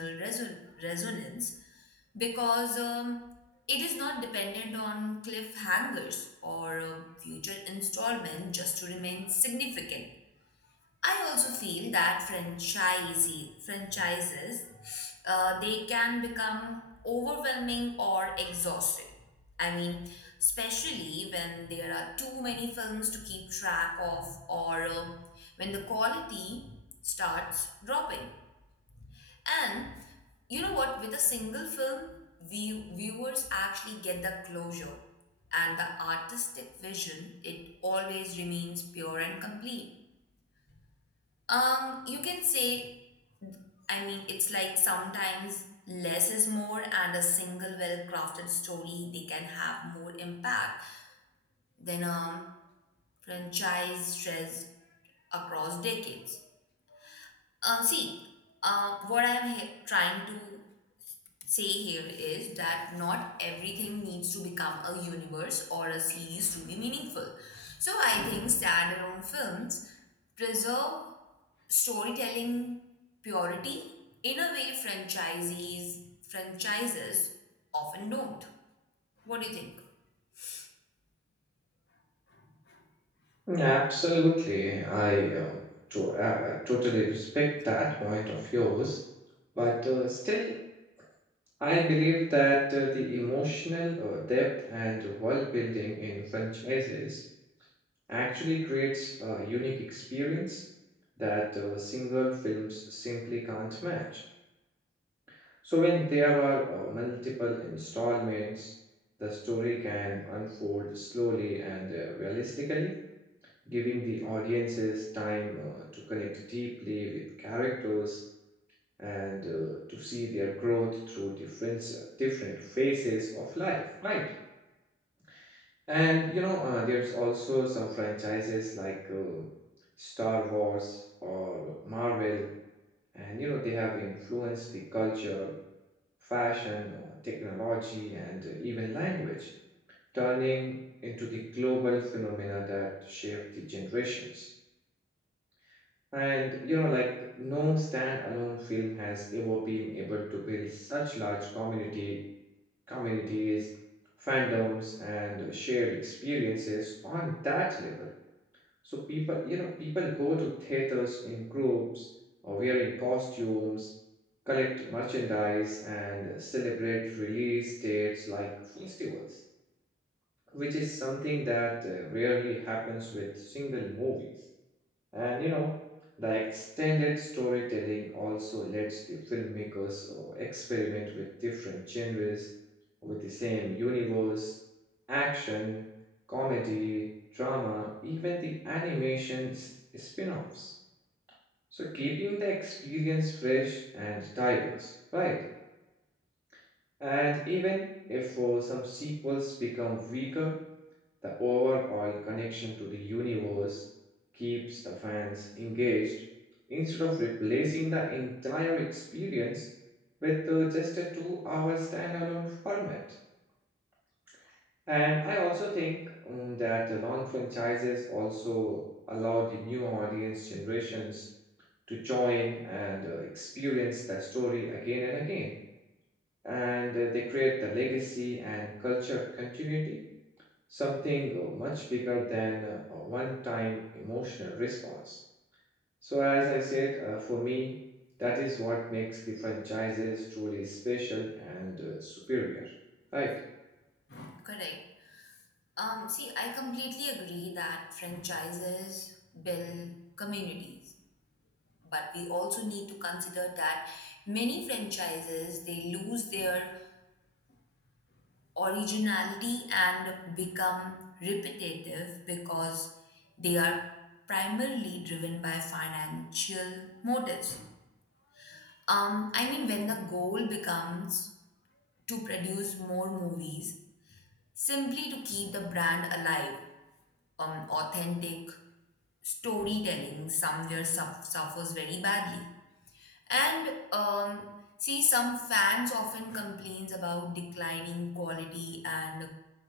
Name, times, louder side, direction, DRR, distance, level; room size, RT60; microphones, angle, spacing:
voice 1, 0.0-1.5 2.1-3.2 3.7-10.1 11.0-19.2 19.6-26.7 27.0-28.3 29.1-30.0 30.5-32.1 32.4-35.0 35.5-39.9 41.5-42.9 43.4-51.1 51.8-52.5 53.3-54.6 55.3-56.4 56.9-57.3 57.6-58.2 58.6-60.6 61.5-70.0 70.4-71.1 71.7-72.8 73.2-73.9 74.2-76.0 76.3-77.3 77.7-78.5 79.3-79.7 80.4-80.7 82.7-82.8 244.1-244.8 245.1-245.2 245.8-250.8 251.8-256.8 258.6-262.9 263.4-263.9 264.3-267.7 268.3-271.3 272.1-273.7 274.6-276.6 277.4-278.6 279.2-282.5 282.9-284.5 284.8-289.3, left 3 dB, 60° left, 4 dB, 1.0 m, -33 dB
voice 2, 83.5-85.6 85.9-89.0 89.5-90.6 91.6-97.2 98.1-100.6 101.2-104.2 105.6-108.7 109.2-113.0 113.7-118.2 119.0-124.3 125.3-125.6 125.9-129.5 130.0-132.5 133.1-135.5 136.3-139.5 140.1-140.8 141.0-144.5 146.1-147.1 147.4-152.2 152.9-153.7 154.2-158.1 158.8-162.1 162.4-163.9 164.5-169.4 170.5-174.3 175.1-175.8 176.2-182.5 183.0-184.5 185.1-185.8 186.3-190.7 191.7-195.4 197.0-200.6 201.2-203.8 204.3-206.1 206.7-209.7 210.2-213.0 214.9-221.3 221.9-225.5 226.4-230.0 230.7-235.2 236.0-237.7 238.2-242.7 243.1-243.4, equal, 10° right, -8 dB, 1.3 m, -32 dB
9.3 x 3.2 x 5.5 m, 0.99 s
head